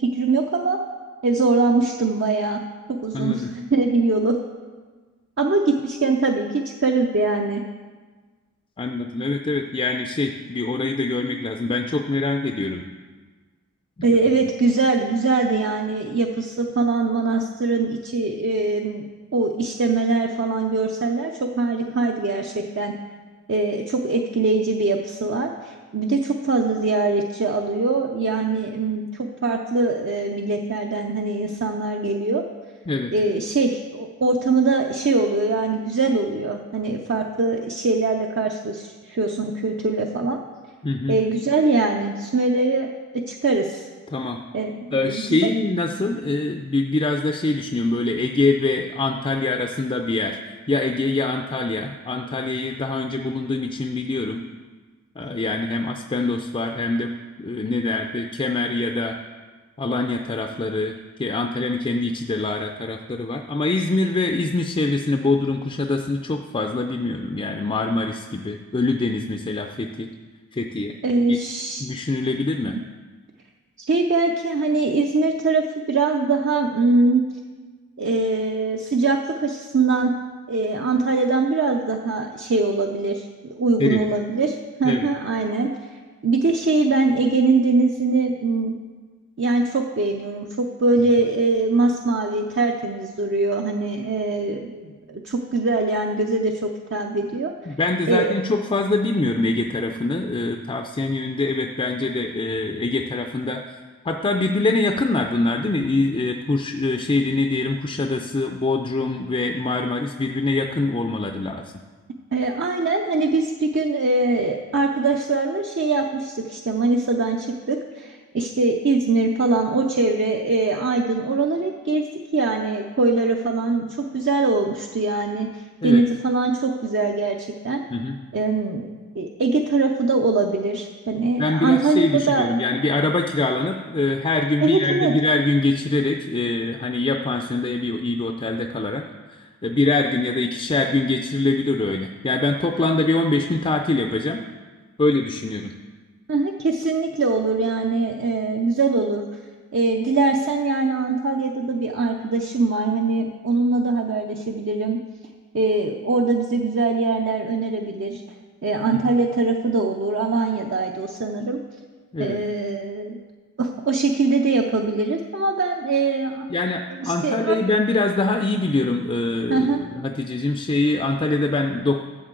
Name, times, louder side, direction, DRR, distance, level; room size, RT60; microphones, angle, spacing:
voice 1, 0.0-0.8 1.2-2.6 2.9-4.4 5.4-7.6 14.0-19.0 19.3-22.9 23.5-29.1 29.4-32.4 33.1-40.4 41.1-43.9 44.5-45.5 71.0-71.9 73.9-77.2 78.0-80.1 80.5-83.2 83.5-85.7 86.2-88.8 89.4-97.5 98.1-98.3 112.3-125.5 125.8-127.8 128.3-132.5 134.6-135.1 146.3-149.2 149.7-155.0 155.5-158.2 158.6-161.6 162.2-163.2 163.6-166.5 166.9-167.6 169.5-169.8, right 3 dB, 55° right, 3 dB, 0.5 m, -22 dB
voice 2, 3.1-3.5 8.8-12.8 14.0-14.5 32.9-33.1 40.8-41.2 44.1-44.4 44.9-50.4 50.7-54.4 55.2-57.1 57.4-59.2 59.8-70.1 70.5-70.9 71.3-71.4 71.8-72.7 83.8-84.0 84.8-85.1 97.7-103.6 104.0-111.7 125.8-126.0 127.9-128.2 131.4-139.0 139.4-144.4 145.0-145.7 162.1-162.4 166.5-172.0, left 2 dB, 25° left, 4 dB, 0.4 m, -24 dB
12.5 x 7.2 x 3.8 m, 1.4 s
head